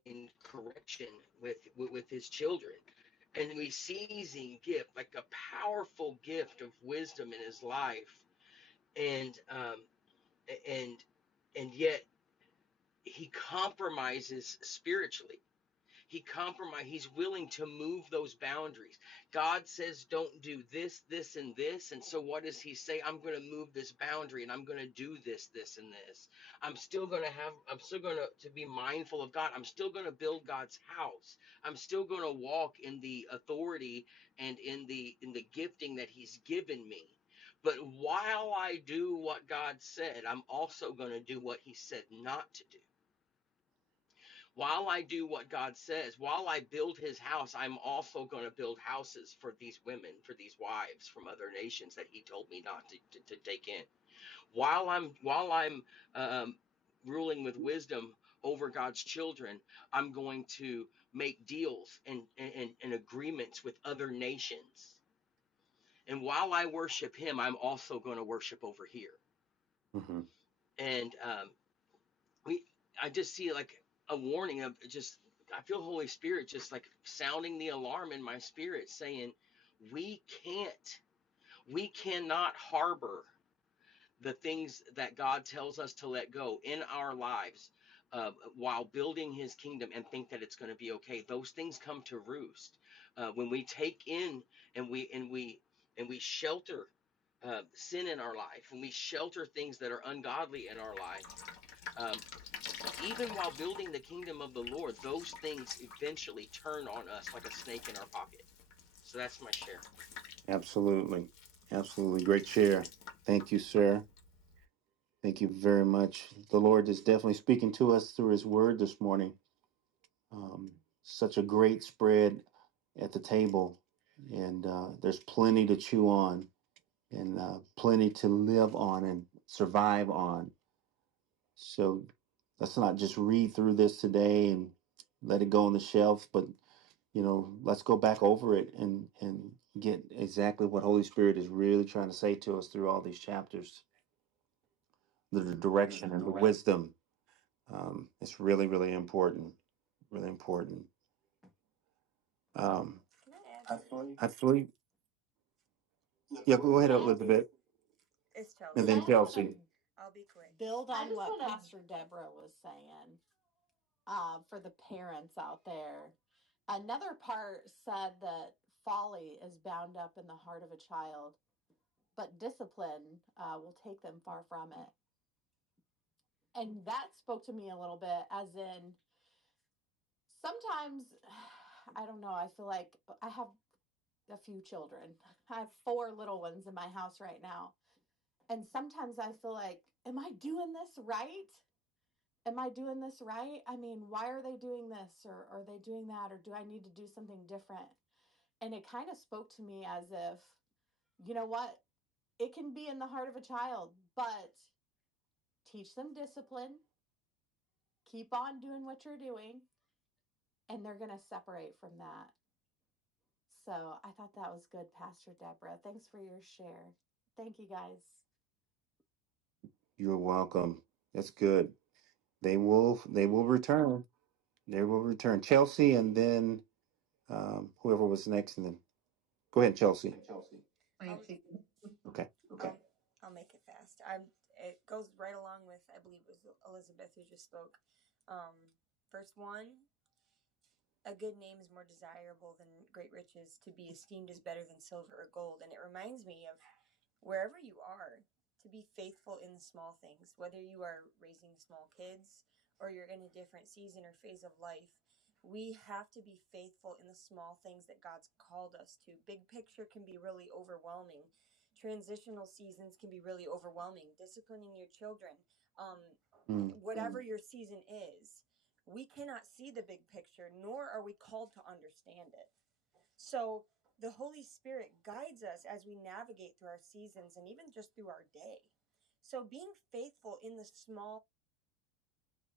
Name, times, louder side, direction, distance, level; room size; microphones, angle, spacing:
voice 1, 0.0-2.8 3.3-9.9 10.5-11.0 11.5-12.0 13.1-15.4 15.9-42.8 44.2-56.6 57.0-60.9 61.1-65.0 66.1-69.2 70.8-71.5 72.4-72.6 72.9-73.8 74.1-75.2 75.5-81.0 81.4-83.3 83.9-95.6 96.0-96.9 97.4-101.4 101.7-102.2 103.0-108.3 109.0-109.8, left 5 dB, 30° left, 0.4 m, -41 dB
voice 2, 69.9-70.3 110.5-111.3 111.7-112.9 113.3-114.0 115.2-119.3 120.3-120.7 121.0-122.4 123.0-123.8 124.2-126.5 127.1-130.5 131.6-132.1 132.6-134.7 135.2-136.5 137.1-143.8 145.3-146.9 147.7-149.5 150.1-150.8 152.5-153.0 154.2-154.7 156.5-157.4 158.8-159.5 220.0-220.8 221.1-221.7 222.4-224.0 224.7-226.6 227.3-228.8 229.5-230.1 232.1-232.3 266.5-266.8, right 10 dB, 55° right, 0.6 m, -30 dB
Drip, 100.6-114.6, left 7 dB, 55° left, 1.2 m, -49 dB
voice 3, 145.9-146.5 153.3-154.2 156.3-157.4 158.3-159.6 160.0-160.5 160.9-161.7 230.1-230.6 231.0-232.1 232.4-232.9 233.2-237.7 238.3-238.7 239.1-239.8 241.0-246.8 247.2-248.2 248.6-252.4 252.8-254.9 255.4-261.3 261.8-265.4 265.7-268.3 268.9-272.5 273.2-273.6 274.0-278.6 279.2-281.2, right 4 dB, 35° right, 1.4 m, -47 dB
voice 4, 156.8-157.2 158.9-159.5 160.6-163.2 164.1-166.1 166.7-168.5 168.8-171.3 172.2-174.9 176.5-178.9 180.4-183.6 184.3-187.7 188.5-191.5 192.4-197.9 198.6-200.5 201.2-201.8 202.4-204.7 205.7-206.8 208.1-209.6 210.7-212.3 213.7-216.9 217.4-218.0, right 1 dB, 5° left, 1.4 m, -44 dB
3.7 x 2.6 x 3.2 m
supercardioid pair, 130°, 0 cm